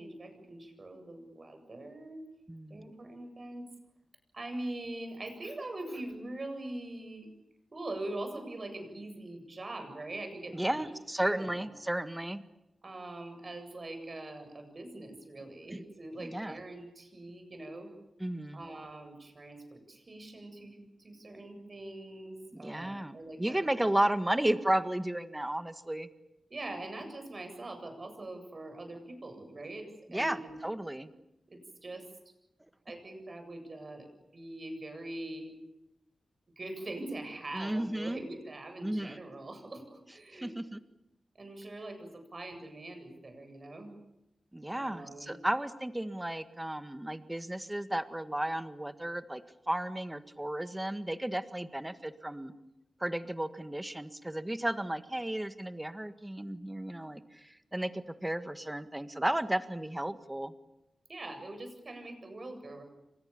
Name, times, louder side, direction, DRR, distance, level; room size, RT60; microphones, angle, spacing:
voice 1, 0.0-2.2 2.7-3.6 4.3-7.3 7.7-10.9 11.2-11.7 12.8-17.9 18.5-23.7 24.3-24.5 26.5-30.6 31.5-32.1 32.8-35.5 36.6-40.5 41.4-44.0 44.7-45.4 61.1-62.8, right 2 dB, 40° right, 6 dB, 7.9 m, -43 dB
voice 2, 2.5-2.9 10.5-12.4 15.7-15.8 16.2-16.6 18.2-18.6 22.5-26.1 30.1-31.1 37.5-38.2 38.8-39.2 40.4-40.8 44.5-49.4 49.7-52.5 53.0-60.5, right 1 dB, 10° right, 10 dB, 1.7 m, -33 dB
30.0 x 26.0 x 7.1 m, 0.86 s
wide cardioid pair, 105°, 0 cm